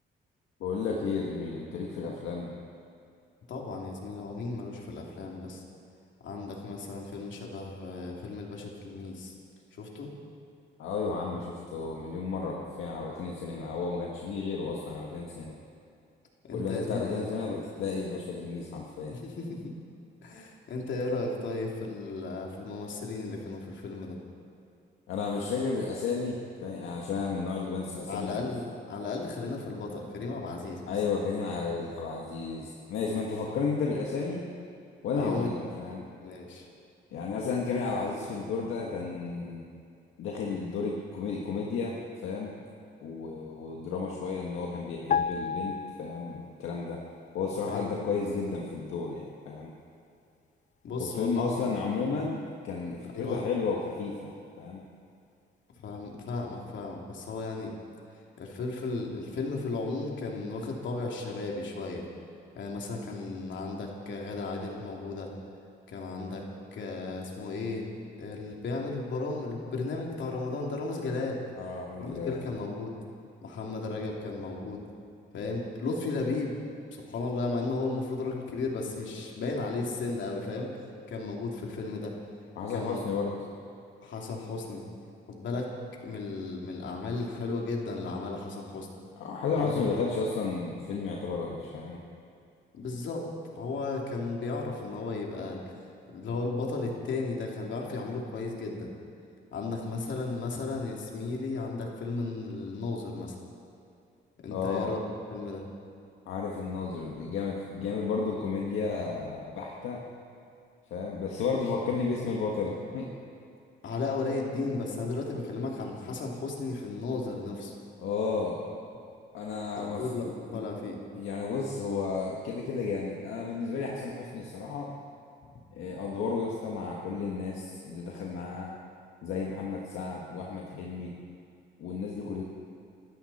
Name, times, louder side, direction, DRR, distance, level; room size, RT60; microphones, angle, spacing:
voice 1, 0.6-2.5 10.8-15.6 16.5-19.2 25.1-28.5 30.9-34.4 35.0-36.0 37.1-39.7 40.2-42.5 43.0-47.0 47.3-49.7 51.0-54.3 54.6-54.8 71.5-72.4 82.5-83.3 89.2-92.0 104.5-104.9 106.2-110.0 110.9-113.1 118.0-118.7 119.3-120.6 121.1-124.9 125.7-128.7 129.2-131.1 131.8-132.4, left 4 dB, 85° left, -1 dB, 1.6 m, -33 dB
voice 2, 3.5-5.6 6.2-9.4 9.8-10.1 16.5-17.2 19.1-19.7 20.2-24.2 28.1-30.9 35.1-35.5 36.2-36.7 47.7-47.9 50.8-51.5 53.1-53.4 55.8-57.7 58.4-62.0 62.5-65.3 65.9-66.4 66.7-67.9 68.2-71.4 72.0-73.0 73.4-74.8 75.3-76.6 76.9-82.1 82.7-83.1 84.0-84.9 85.3-85.7 86.0-88.9 89.6-89.8 92.7-93.2 93.6-98.9 99.5-103.4 104.4-105.0 105.3-105.6 113.8-117.7 119.8-121.0, left 3 dB, 70° left, -1 dB, 3.1 m, -34 dB
sound 1, 45.1-46.7 47.0-47.2, left 6 dB, 40° left, 0.5 m, -32 dB
25.5 x 13.0 x 4.3 m, 2.4 s
cardioid pair, 90°, 20 cm